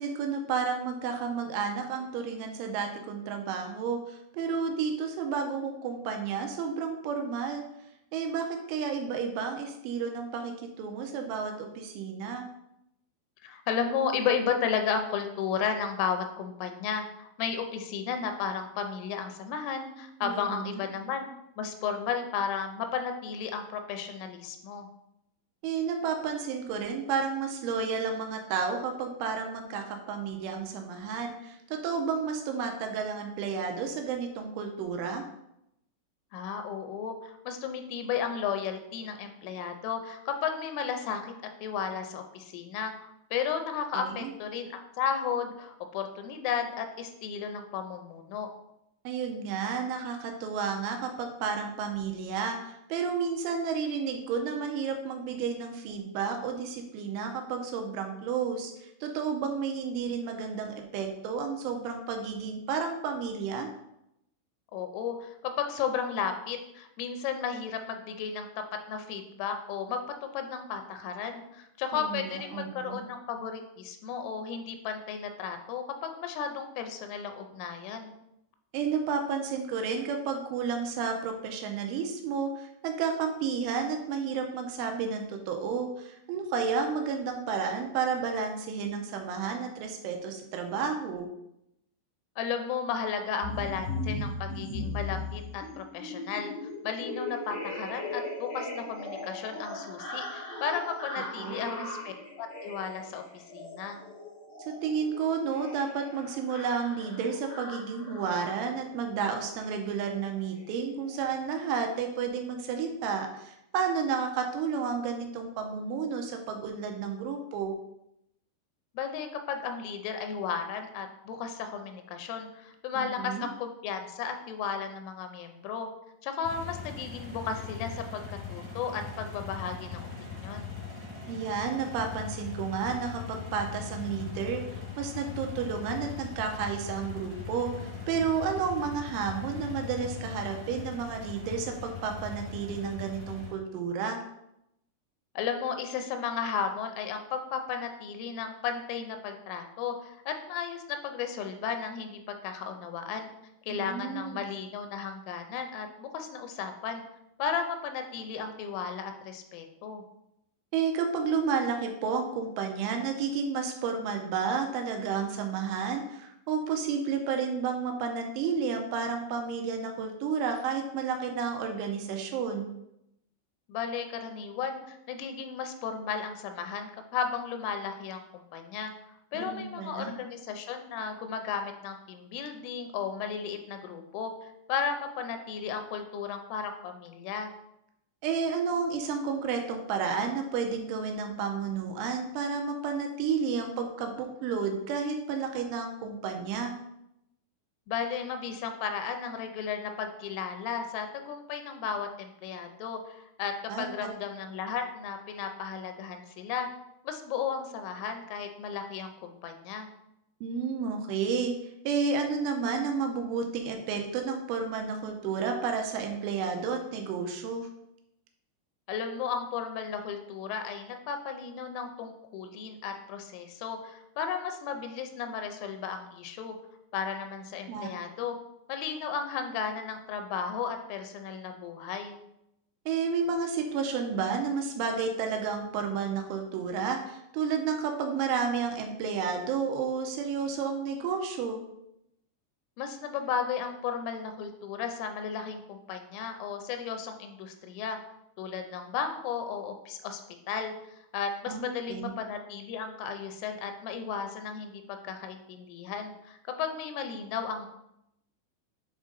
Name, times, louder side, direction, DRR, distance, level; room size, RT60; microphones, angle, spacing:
voice 1, 0.0-7.6 8.1-12.5 20.2-20.8 25.6-35.2 43.9-44.3 49.0-63.7 71.9-73.0 78.7-91.3 101.4-101.9 104.6-117.7 123.0-123.5 131.3-144.2 153.7-154.5 160.7-172.7 179.3-180.2 188.2-196.7 203.7-204.1 210.4-211.5 211.8-217.7 227.7-227.9 232.9-241.6 251.5-252.2, right 6 dB, 90° right, 4 dB, 3.2 m, -31 dB
voice 2, 13.4-21.3 21.6-24.9 36.3-41.3 41.6-48.5 64.7-68.5 68.9-78.1 92.4-96.5 96.8-104.0 118.9-125.9 126.2-130.7 145.4-153.3 153.7-157.0 157.4-160.0 173.7-178.9 179.3-187.5 197.9-206.7 207.0-209.9 218.9-226.6 226.9-228.4 228.7-232.2 242.8-248.0 248.4-250.2 250.5-250.7 251.1-257.7, left 7 dB, 90° left, 6 dB, 3.3 m, -34 dB
sound 1, 93.4-108.8 109.5-109.8 110.0-110.3 110.6-110.7 111.0-111.2, left 2 dB, 55° left, 1.5 m, -38 dB
sound 2, 126.4-143.5, left 6 dB, 25° left, 0.7 m, -40 dB
8.1 x 3.8 x 3.8 m, 0.82 s
omnidirectional pair, 5.5 m